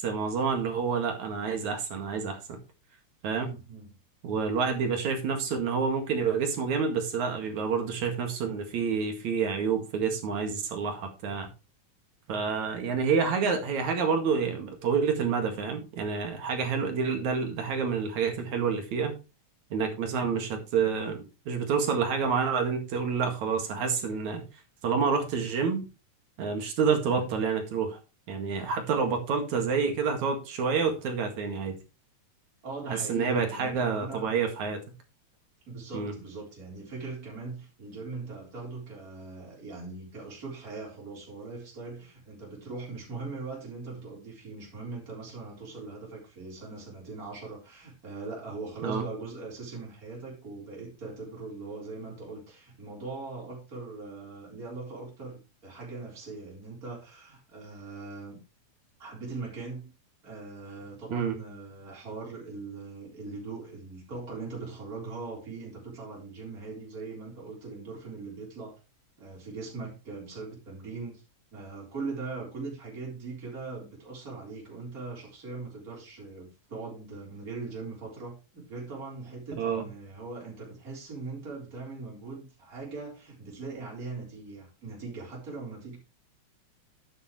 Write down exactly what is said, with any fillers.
معظمها اللي هو لا انا عايز احسن، انا عايز احسن، فاهم؟ والواحد بيبقى شايف نفسه ان هو ممكن يبقى جسمه جامد، بس لا بيبقى برضه شايف نفسه ان في في عيوب في جسمه عايز يصلحها بتاع. ف يعني هي حاجة هي حاجة برضه طويلة المدى، فاهم؟ يعني حاجة حلوة دي، ده, ده حاجة من الحاجات الحلوة اللي فيها، انك مثلا مش هت مش بتوصل لحاجة معينة بعدين تقول لا خلاص. حاسس ان طالما رحت الجيم آه، مش هتقدر تبطل يعني تروح. يعني حتى لو بطلت زي كده هتقعد شوية وترجع تاني عادي. اه ده حاسس ان هي حقيقي. بقت يعني حاجة انا طبيعية في حياتك. بالظبط مم. بالظبط، يعني فكرة كمان الجيم انت بتاخده ك يعني كأسلوب حياة، خلاص هو لايف ستايل. انت بتروح، مش مهم الوقت اللي انت بتقضيه فيه، مش مهم انت مثلا هتوصل لهدفك في سنة سنتين عشرة. آه لا، هو خلاص اه. بقى جزء أساسي من حياتك وبقيت تعتبره اللي هو زي ما انت قلت. الموضوع أكتر آه ليه علاقة أكتر بحاجة نفسية، ان انت آه حبيت المكان. آه طبعا، مم. آه حوار ال- الهدوء، الطاقة اللي انت بتخرجها فيه، انت بتطلع بعد الجيم هادي زي ما انت قلت، الاندورفين اللي بيطلع آه في جسمك آه، بسبب التمرين. آه كل ده، كل الحاجات دي كده بتأثر عليك، وانت شخصيا ما تقدرش تقعد من غير الجيم فترة. غير طبعا حتة اه. ان هو انت بتحس ان انت بتعمل مجهود في حاجة بتلاقي عليها نتيجة، نتيجة حتى لو النتيجة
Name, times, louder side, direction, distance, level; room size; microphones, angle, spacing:
voice 1, 0.0-2.6 3.2-3.5 4.2-11.5 12.3-19.1 19.7-24.4 24.8-25.8 26.4-28.0 28.3-31.8 32.9-34.8 35.9-36.1 48.8-49.0 61.1-61.3 79.5-79.8, right 5 dB, 70° right, 3.2 m, -28 dB
voice 2, 3.4-3.9 32.6-34.3 35.7-58.4 59.0-59.9 60.2-68.8 69.2-71.2 71.5-86.0, right 3 dB, 30° right, 4.3 m, -40 dB
11.0 x 8.3 x 3.1 m
omnidirectional pair, 3.4 m